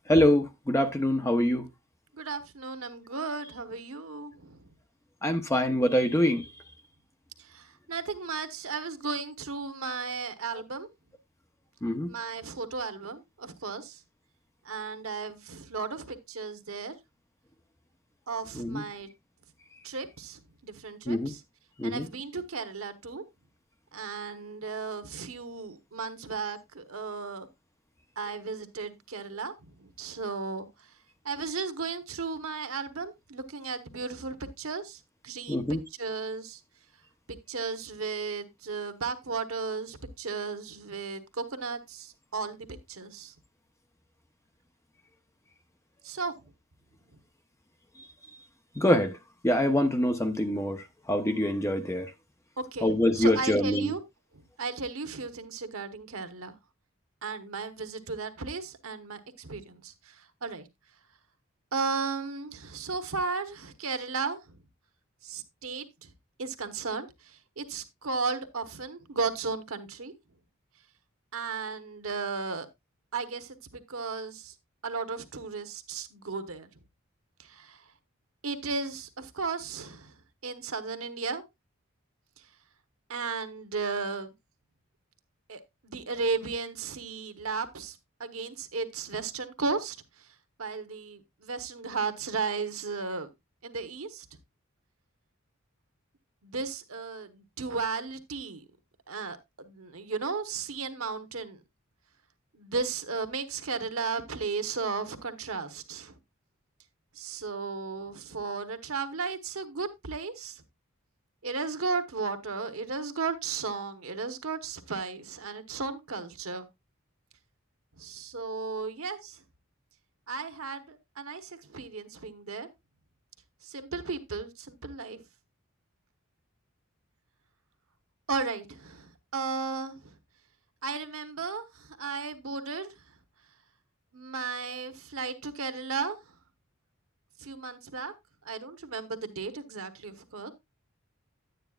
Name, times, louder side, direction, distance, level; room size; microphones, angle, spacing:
voice 1, 0.1-1.7 5.2-6.5 11.8-12.1 18.5-18.8 21.1-21.3 21.8-22.1 35.5-35.8 48.8-49.2 49.4-52.1 52.8-53.9, left 1 dB, 15° left, 0.8 m, -25 dB
voice 2, 2.1-4.6 7.4-10.9 12.0-14.0 14.6-17.0 18.3-19.1 19.8-21.4 21.8-23.2 23.9-27.5 28.2-29.5 29.8-30.7 31.2-36.6 37.3-43.3 46.0-46.3 52.6-54.0 54.6-56.5 57.2-60.2 60.4-60.7 61.7-64.6 65.2-65.9 66.4-70.1 71.3-72.7 73.1-74.5 74.8-76.7 77.4-77.8 78.4-80.1 80.4-81.4 83.1-84.3 85.5-90.0 90.6-93.3 93.6-94.2 96.4-98.6 99.1-101.6 102.5-106.1 107.2-110.6 111.4-116.6 118.0-119.4 120.3-122.7 123.6-125.2 128.3-130.1 130.8-132.9 134.1-136.2 137.4-138.1 138.4-140.5, right 4 dB, 90° right, 1.1 m, -35 dB
10.0 x 9.1 x 2.4 m
head